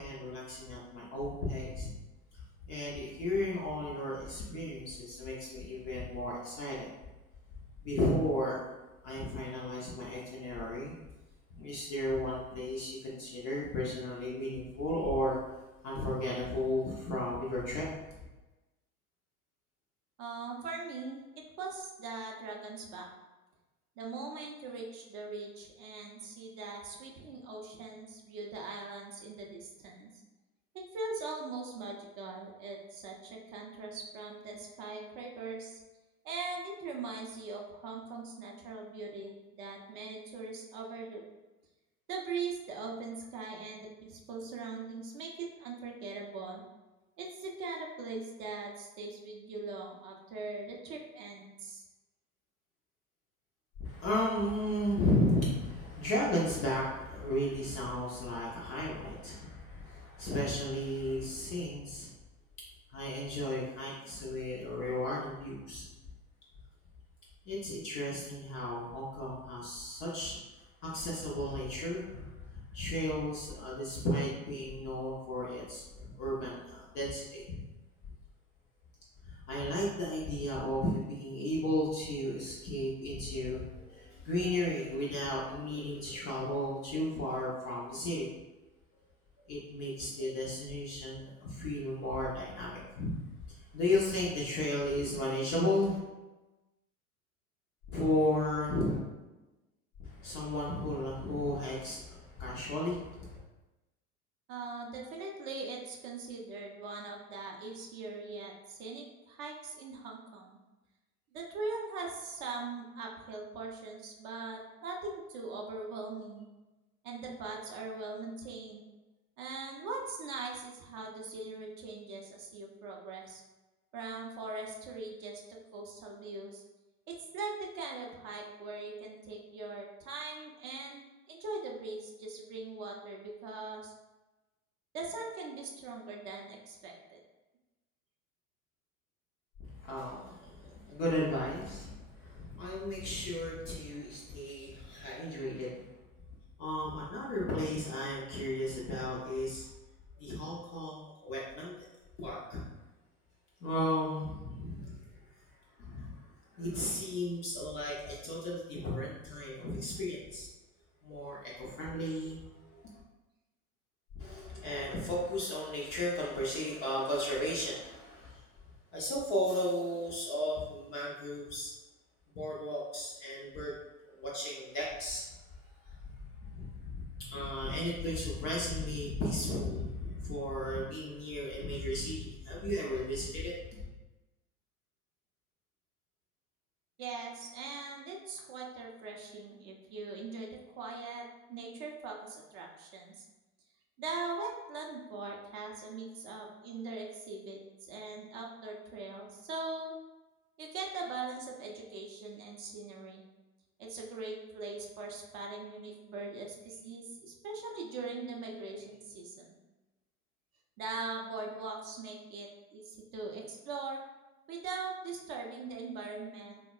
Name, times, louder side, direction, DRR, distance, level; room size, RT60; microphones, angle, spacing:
voice 1, 0.0-1.9 2.3-6.9 7.8-8.6 9.0-10.9 11.6-15.4 15.8-17.9 53.8-62.1 62.9-65.9 67.5-72.5 72.7-77.6 79.3-88.3 89.5-93.2 93.5-96.0 97.9-99.0 100.0-103.4 139.6-145.9 146.6-149.7 150.2-151.7 152.2-152.6 153.6-155.0 155.8-156.2 156.5-160.5 161.0-162.4 162.7-162.9 164.2-168.4 168.9-171.7 172.4-173.7 174.1-175.2 175.8-183.6, left 1 dB, 25° left, -4 dB, 0.3 m, -34 dB
voice 2, 20.2-23.1 24.0-30.1 30.9-35.8 36.2-41.2 42.1-46.6 47.2-51.8 104.5-110.6 111.3-116.5 117.0-118.9 119.4-123.4 123.9-126.6 127.1-131.0 131.3-133.9 134.9-137.2 187.0-193.1 194.0-199.9 200.6-203.2 203.8-209.5 210.8-214.0 214.5-216.6, right 3 dB, 35° right, 0 dB, 0.5 m, -41 dB
3.8 x 2.0 x 2.3 m, 1.1 s
figure-of-eight pair, 80°, 44 cm